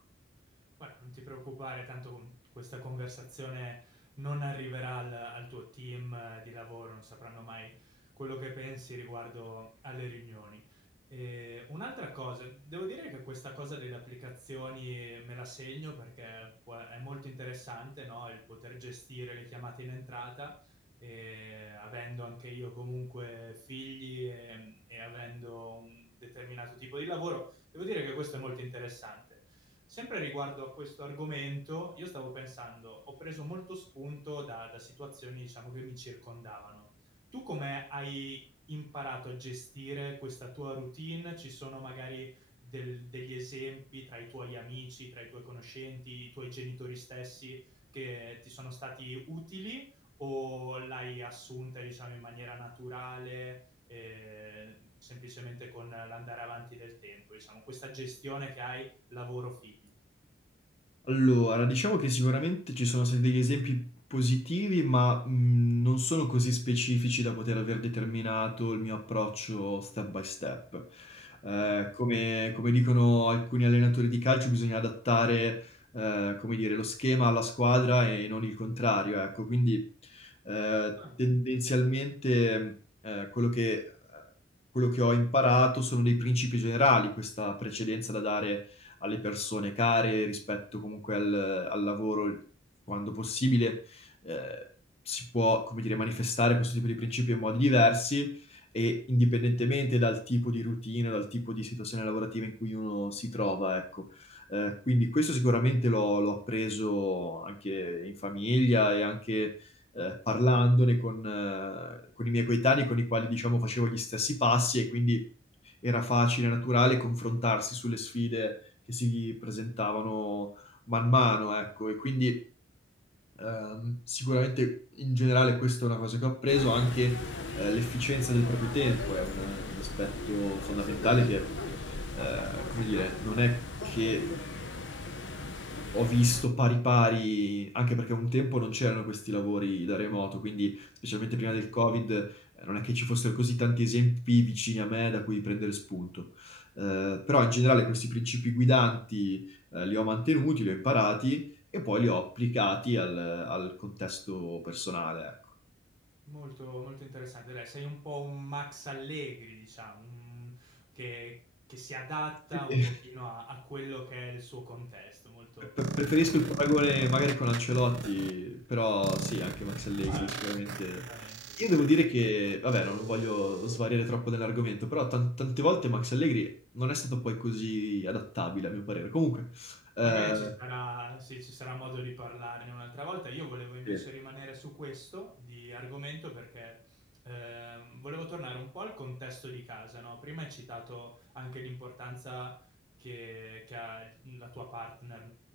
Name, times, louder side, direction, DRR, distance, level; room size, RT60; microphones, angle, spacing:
voice 1, 0.8-10.8 11.1-20.5 21.0-29.2 29.5-36.9 37.3-38.4 38.7-47.6 47.9-49.8 50.2-53.6 53.9-59.9 81.0-81.2 141.4-141.7 156.3-161.3 161.7-165.7 166.2-166.7 170.1-170.8 171.1-171.9 180.0-192.6 193.0-195.3, equal, 25° right, -2 dB, 4.2 m, -42 dB
voice 2, 61.1-79.8 80.1-82.7 83.0-83.8 84.1-84.2 84.7-92.4 92.9-94.7 95.1-109.5 109.9-115.2 115.8-118.6 118.9-120.5 120.9-122.4 123.4-131.4 131.8-134.3 135.9-149.4 149.7-151.4 151.7-155.3 162.7-162.9 165.6-171.0 171.6-180.5 183.9-184.0, left 1 dB, 35° left, 7 dB, 1.6 m, -28 dB
sound 1, 126.5-136.4, left 2 dB, 85° left, 1.4 m, -37 dB
sound 2, 165.8-168.3 169.0-173.8, right 3 dB, 80° right, 0.7 m, -37 dB
9.4 x 7.3 x 6.3 m, 0.39 s
head